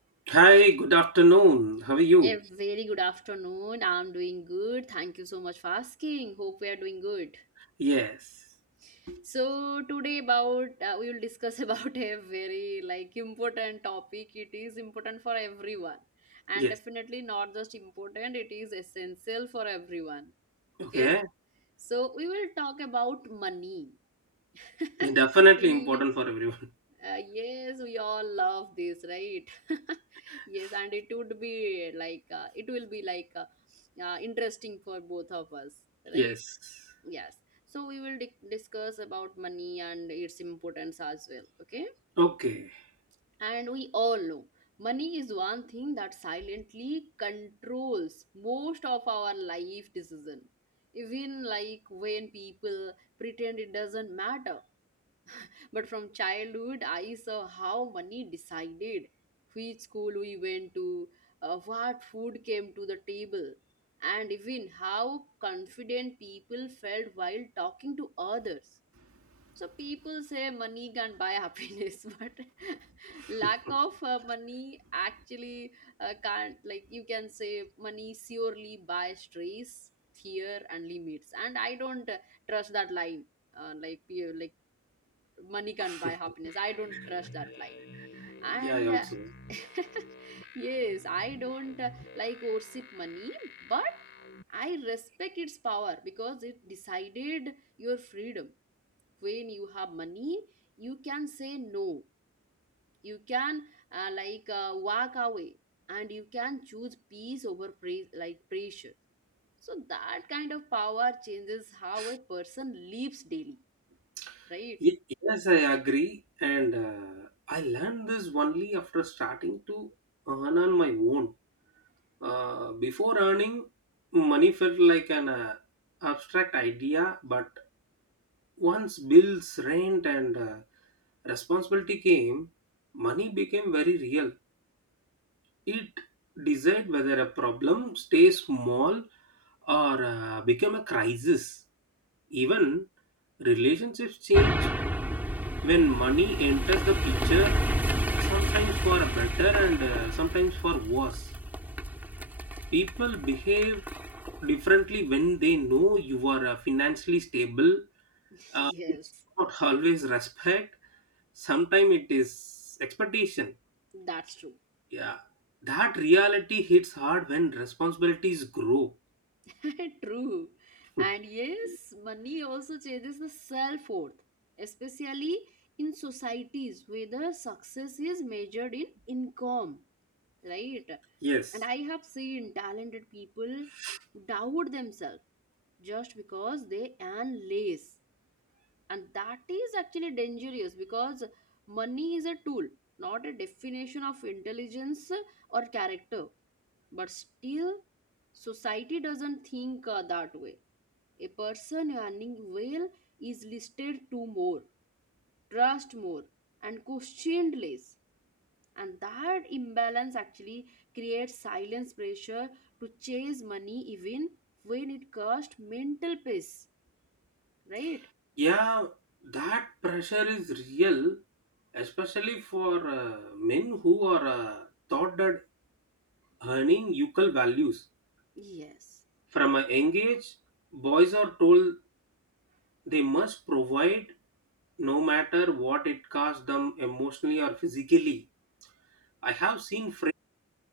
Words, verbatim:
Hi, good afternoon. How are A you? very good afternoon. I'm doing good. Thank you so much for asking. Hope we are doing good. Yes. So today about uh, we will discuss about a very like important topic. It is important for everyone, and Yes. definitely not just important. It is essential for everyone. Okay. Okay. So we will talk about money. Definitely we important for everyone. Uh, yes, we all love this, right? Yes, and it would be like uh, it will be like uh, uh, interesting for both of us, right? Yes. Yes. So we will di- discuss about money and its importance as well. Okay. Okay. And we all know money is one thing that silently controls most of our life decision. Even like when people pretend it doesn't matter, but from childhood, I saw how money decided which school we went to, uh, what food came to the table, and even how confident people felt while talking to others. So people say money can buy happiness, but lack of uh, money actually uh, can't. Like you can say, money surely buy stress, fear, and limits. And I don't uh, trust that line. Uh, like you like money can't buy happiness. I don't trust that line. Yeah, I And uh, also. yes, I don't uh, like worship money, but I respect its power because it decided your freedom. When you have money, you can say no, you can uh, like uh, walk away, and you can choose peace over pre- like pressure. So that kind of power changes how a person lives daily, right? Ye- Yes, I agree. And uh, I learned this only after starting to earn on my own. Uh, before earning, money felt like an uh, abstract idea, but once bills, rent, and uh, responsibility came, money became very real. It decide whether a problem stays small or uh, become a crisis. Even relationships change when money enters the picture, sometimes for a better and uh, sometimes for worse. People behave differently when they know you are uh, financially stable. Uh, it's Yes, not always respect, sometimes it is expectation. that's true. Yeah, that reality hits hard when responsibilities grow. True. And yes, money also changes the self worth, especially in societies where the success is measured in income, right? And Yes. I have seen talented people doubt themselves just because they earn less. And that is actually dangerous because money is a tool, not a definition of intelligence or character. But still, society doesn't think uh, that way. A person earning well is listed to more, trust more, and questioned less. And that imbalance actually creates silence pressure to chase money even when it costs mental peace, right? Yeah, that pressure is real, especially for uh, men who are uh, taught that earning equal values. Yes. From a young age, boys are told they must provide no matter what it costs them emotionally or physically. I have seen friends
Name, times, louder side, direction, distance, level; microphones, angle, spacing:
voice 1, 0.3-2.3 7.8-8.2 9.1-9.2 16.6-16.7 20.8-21.3 25.0-26.6 36.1-36.5 42.2-42.7 73.2-73.3 88.6-89.2 112.0-112.1 114.2-114.3 114.8-115.0 115.2-119.9 120.3-121.3 122.2-123.7 124.1-125.6 126.0-127.5 128.6-130.6 131.2-132.5 132.9-134.3 135.7-136.0 136.4-139.1 139.7-141.5 142.3-142.9 143.4-144.7 145.6-147.6 148.2-151.2 152.7-153.8 154.4-157.9 158.5-159.0 159.4-160.7 161.4-162.3 162.8-163.5 164.9-165.2 165.6-168.9 171.0-171.1 171.6-171.8 181.2-181.5 183.8-184.0 218.4-218.9 219.3-221.2 221.7-225.4 226.4-227.8 229.3-230.3 230.7-231.8 232.9-234.1 234.8-238.2 239.2-240.1, right 2 dB, 90° right, 2.0 m, -25 dB
voice 2, 2.2-7.4 8.8-9.0 9.3-16.0 16.3-20.3 20.9-21.1 21.9-24.0 24.5-25.2 25.6-26.1 27.0-33.5 34.0-35.7 36.0-36.4 37.0-37.3 37.7-41.5 41.7-41.9 43.4-44.5 44.8-50.5 50.9-54.6 55.3-59.1 59.5-61.1 61.4-63.6 64.0-68.6 69.6-79.7 80.2-83.3 83.5-84.5 85.4-87.8 88.2-89.1 89.5-94.0 94.5-98.5 99.2-100.5 100.8-102.0 103.0-105.5 105.9-108.9 109.6-113.6 114.5-114.8 158.3-159.0 163.9-164.6 169.5-174.2 174.6-175.5 175.8-179.8 180.4-181.0 181.5-183.7 184.1-185.2 185.8-187.9 188.9-191.4 191.7-196.3 196.9-197.8 198.3-200.6 201.2-204.7 205.5-206.3 206.6-207.8 208.8-214.4 214.6-216.5 217.7-218.1 228.4-228.8, right 3 dB, 40° right, 3.8 m, -35 dB
sound 1, 86.4-94.4, left 3 dB, 55° left, 4.1 m, -50 dB
sound 2, 144.3-155.8 156.3-156.4, equal, 10° right, 2.6 m, -31 dB
head